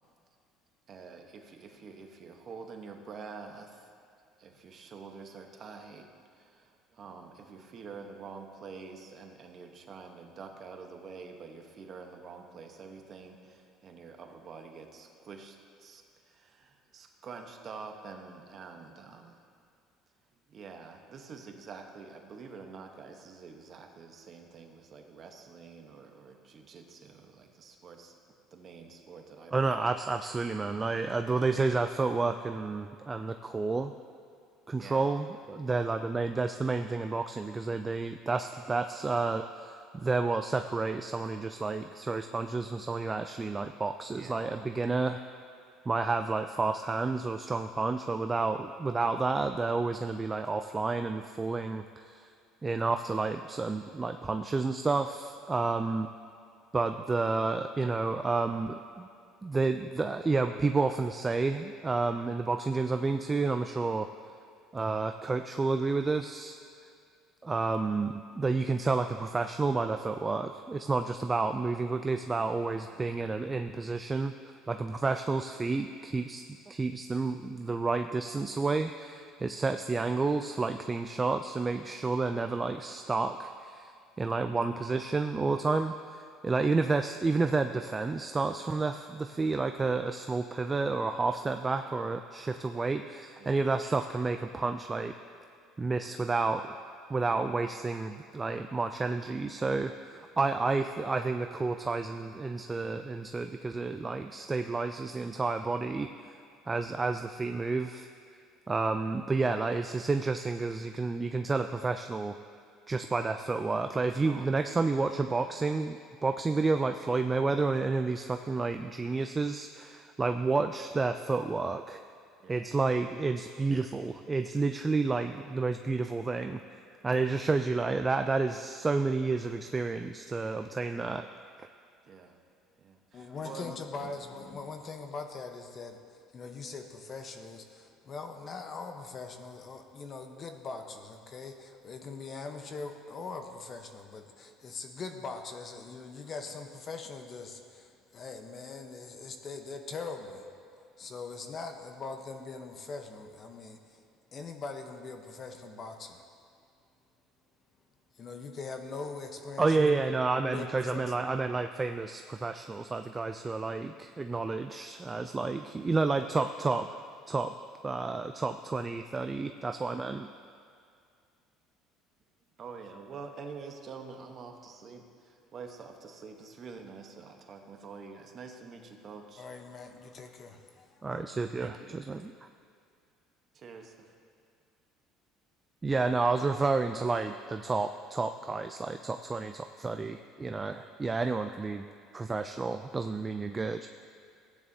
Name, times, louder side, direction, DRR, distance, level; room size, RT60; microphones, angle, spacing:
voice 1, 0.9-3.9 4.4-6.1 6.3-19.4 20.5-28.1 28.5-29.8 31.2-31.5 34.7-35.2 44.1-44.8 72.7-73.2 93.4-93.6 100.1-100.2 114.2-114.6 115.1-115.6 122.4-122.6 132.1-132.4 132.8-133.7 134.0-134.1 172.6-179.5 181.6-182.4 183.5-183.9, right 5 dB, 40° right, 4 dB, 1.0 m, -47 dB
voice 2, 29.5-33.9 34.7-45.2 45.9-52.3 52.6-56.1 56.7-59.1 59.4-64.1 64.7-66.6 67.4-83.9 84.2-95.1 95.8-96.8 97.1-106.1 106.7-108.1 108.7-112.4 112.9-122.0 122.5-126.8 127.0-131.3 159.6-166.9 167.3-167.5 167.8-170.3 181.0-182.3 185.8-191.8 192.1-193.9, right 3 dB, 20° right, 6 dB, 0.3 m, -30 dB
voice 3, 133.1-136.0 136.3-150.5 151.0-154.0 154.3-156.2 158.2-159.8 160.4-161.1 179.4-181.0, left 4 dB, 35° left, 5 dB, 0.9 m, -42 dB
15.5 x 9.5 x 2.7 m, 2.3 s
cardioid pair, 120°, 0 cm